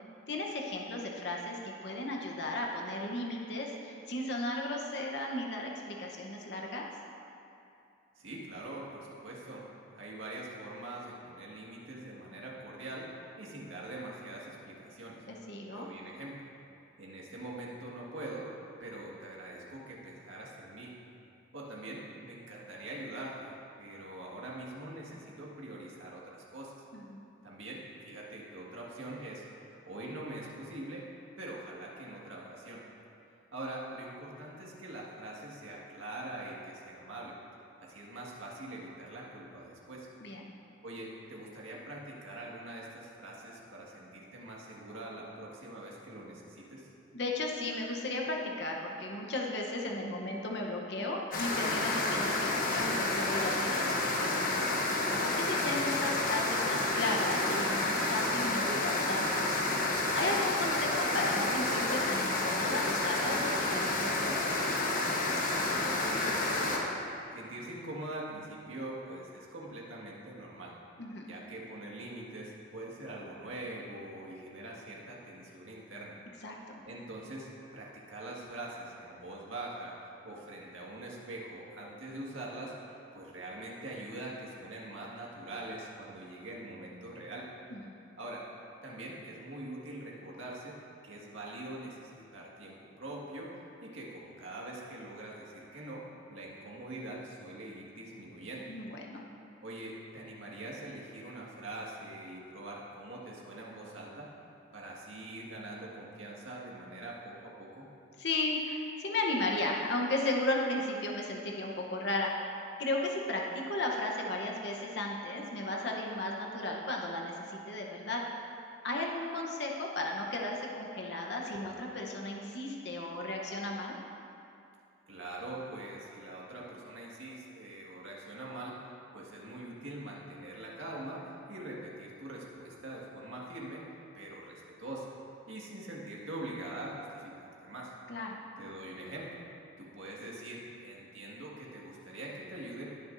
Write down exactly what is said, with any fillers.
¿Tienes ejemplos de frases que pueden ayudar a poner límites sin sonar grosera ni dar explicaciones largas? Sí, claro, por supuesto. Hay varias formas de poner límites de manera cordial y sin dar demasiadas explicaciones. Te Te sigo. doy un ejemplo. En este momento no puedo, pero te agradezco que pensaras en mí. O también, me encantaría ayudarte, pero ahora mismo necesito priorizar otras cosas. Mm, También, fíjate que otra opción es, hoy no me es posible, pero ojalá que en otra ocasión. Ahora, lo importante es que la frase sea clara y que sea amable. Así es más fácil evitar la culpa después. bien. Oye, ¿te gustaría practicar alguna de estas frases para sentirte más segura la próxima vez que lo necesites? De hecho, sí, me gustaría practicar porque muchas veces en el momento me bloqueo y termino diciendo cosas que no realmente necesito. Así que tengo estas frases más claras y más fácil me voy soltando. ¿Hay algún consejo para no sentirse tan incómoda al usarlas desde el principio? Sentirse incómoda al principio, pues es completamente normal, Ujú, ya que poner límites puede ser algo nuevo y genera cierta tensión interna. exacto. Entonces, practicar las frases en voz baja o frente a un espejo antes de usarlas, pues realmente ayuda a que suenen más naturales cuando llegue el momento real. Mm, Ahora, también es muy útil recordarse que es válido necesitar tiempo propio y que con cada vez que logras decir que no, la incomodidad suele ir disminuyendo. bueno. Oye, ¿te animarías a elegir una frase y probar cómo te suena en voz alta para así ir ganando confianza de manera poco a poco? Sí, sí me animaría, aunque seguro al principio me sentiría un poco rara. Creo que si practico la frase varias veces antes, me va a salir más natural cuando la necesite de verdad. ¿Hay algún consejo para no quedarse congelada si la otra persona insiste o reacciona mal? Claro, pues si la otra persona insiste o reacciona mal, pues es muy útil mantener la calma y repetir tu respuesta de forma firme, pero respetuosa, y sin sentirte obligada a justificarte más. Claro. Te doy un ejemplo. Tú puedes decir, entiendo que te gustaría que te ayuden,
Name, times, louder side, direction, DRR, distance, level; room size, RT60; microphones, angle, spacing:
voice 1, 0.3-6.9 15.3-15.8 26.9-27.2 40.2-40.5 47.1-54.5 55.1-59.5 60.1-64.3 71.0-71.3 76.4-76.8 87.7-87.9 98.7-99.2 108.2-112.5 112.8-118.2 118.8-123.9 138.1-138.4, left 2 dB, 60° left, 0 dB, 0.9 m, -35 dB
voice 2, 8.1-9.6 9.9-15.2 15.7-16.3 17.0-18.5 18.8-20.9 21.5-26.7 27.4-31.0 31.4-32.8 33.5-37.3 37.8-40.1 40.8-46.9 65.4-66.9 67.3-70.7 71.3-76.2 76.8-79.9 80.2-87.4 88.2-88.4 88.8-90.7 91.0-93.5 93.8-98.7 99.6-104.3 104.7-107.8 125.1-128.8 129.1-133.8 134.1-135.2 135.5-137.9 138.6-139.4 139.8-142.9, right 1 dB, 90° right, -4 dB, 1.8 m, -43 dB
sound 1, 51.3-66.8, left 2 dB, 45° left, 1.1 m, -30 dB
19.5 x 6.9 x 2.6 m, 2.7 s
head